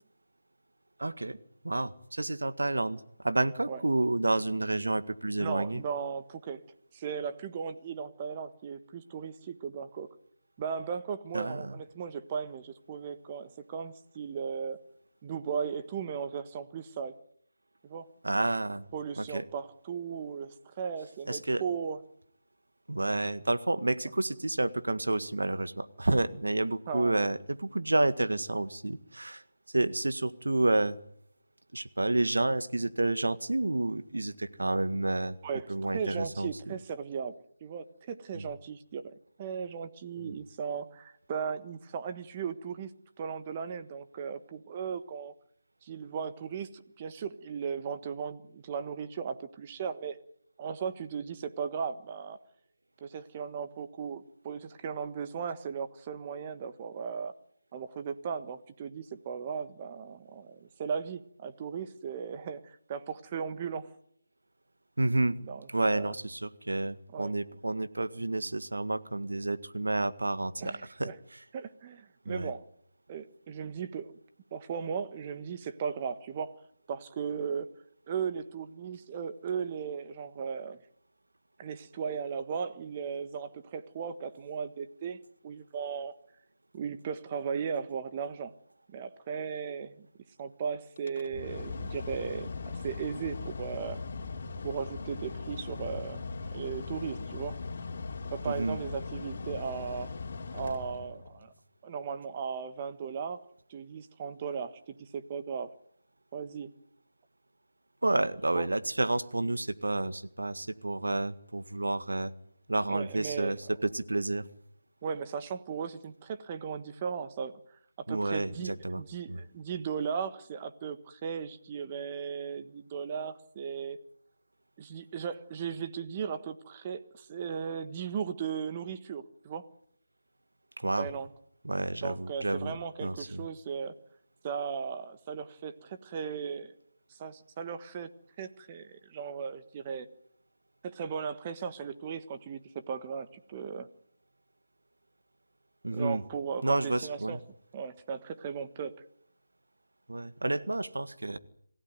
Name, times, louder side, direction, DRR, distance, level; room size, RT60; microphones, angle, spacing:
voice 1, 1.0-1.4 1.6-5.8 11.3-11.7 18.2-18.9 19.2-19.4 21.3-21.6 22.9-29.4 29.7-31.0 31.7-35.4 35.7-36.8 38.3-38.4 40.2-40.3 65.0-65.3 65.7-71.4 72.3-72.5 98.5-98.8 108.0-112.3 112.7-114.4 118.1-119.0 119.3-119.4 130.8-131.1 131.6-133.4 145.8-146.2 146.6-147.4 150.1-151.4, right 2 dB, 85° right, 12 dB, 1.8 m, -30 dB
voice 2, 5.4-6.6 6.9-10.1 10.6-14.8 15.2-17.1 17.8-18.1 18.9-22.0 26.9-27.2 35.4-42.9 43.2-45.3 45.8-50.2 50.6-52.4 53.0-57.3 57.7-63.9 65.4-66.1 67.1-67.3 70.6-71.1 71.5-72.6 73.1-74.2 74.5-76.6 76.9-77.7 78.1-80.8 81.6-86.2 86.7-88.5 88.9-90.1 90.4-92.5 92.8-94.0 94.6-97.6 98.3-100.1 100.5-101.5 101.8-103.4 103.7-105.7 106.3-106.7 108.5-108.7 112.9-113.5 115.0-117.6 118.0-124.0 124.8-129.7 131.0-131.3 132.0-133.9 134.4-136.7 137.1-138.1 138.4-140.1 140.8-143.9 145.9-147.4 147.7-148.9, right 6 dB, 25° right, 10 dB, 1.5 m, -37 dB
Mechanical fan, 91.0-101.5, left 4 dB, 45° left, 3.0 m, -39 dB
27.0 x 16.5 x 9.5 m, 0.71 s
figure-of-eight pair, 165°, 0 cm